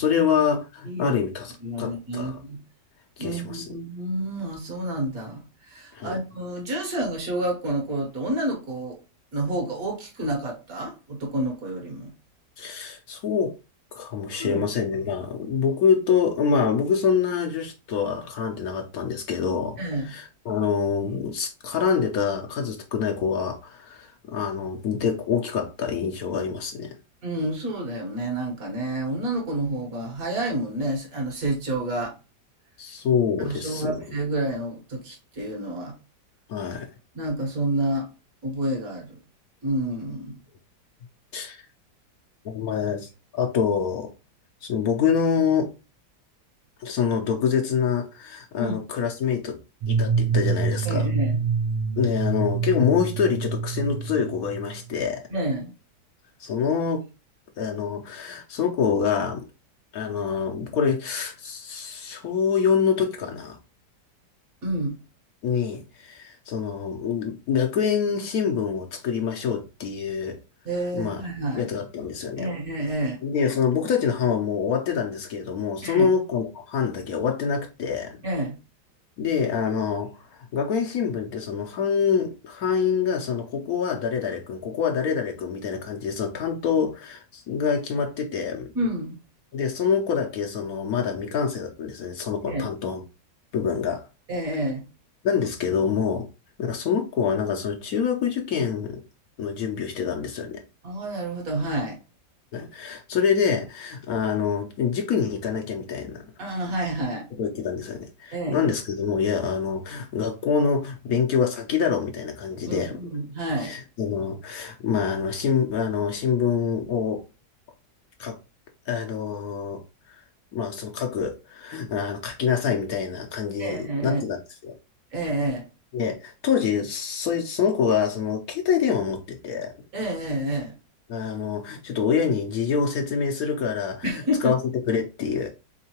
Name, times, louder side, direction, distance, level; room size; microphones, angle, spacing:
voice 1, 0.0-1.5 1.8-2.4 3.2-3.6 5.9-6.2 12.6-13.5 13.9-19.8 20.0-26.9 32.8-34.0 36.5-36.9 41.3-41.6 42.4-44.1 44.6-45.7 46.8-49.6 49.9-51.1 52.0-55.2 56.4-57.0 57.6-59.4 59.9-63.6 65.4-70.4 70.9-71.2 71.5-72.5 73.2-78.2 79.2-80.1 80.5-88.7 89.5-93.0 93.5-94.1 95.2-96.3 96.6-99.0 99.4-100.6 102.5-106.2 107.3-113.0 113.6-117.2 118.2-118.4 118.9-119.8 120.1-120.2 120.5-124.8 125.9-129.7 131.1-134.6 134.9-135.5, left 6 dB, 65° left, 1.1 m, -26 dB
voice 2, 0.8-1.2 1.6-2.6 3.2-9.0 9.3-12.1 14.3-14.6 19.8-20.1 27.2-32.1 33.4-35.9 37.1-38.1 38.4-39.2 39.6-40.3 48.6-48.7 50.8-51.4 55.3-55.7 64.6-65.0 70.6-71.7 72.4-73.2 75.8-76.1 78.2-78.5 88.7-89.2 92.5-92.7 94.3-94.8 100.8-102.0 106.4-107.3 108.3-108.6 112.7-113.8 123.6-124.2 125.1-125.6 129.9-130.7 134.0-134.5, right 1 dB, 55° right, 1.6 m, -29 dB
sound 1, 49.8-54.9, right 5 dB, 85° right, 1.5 m, -26 dB
3.9 x 3.7 x 2.8 m
omnidirectional pair, 1.8 m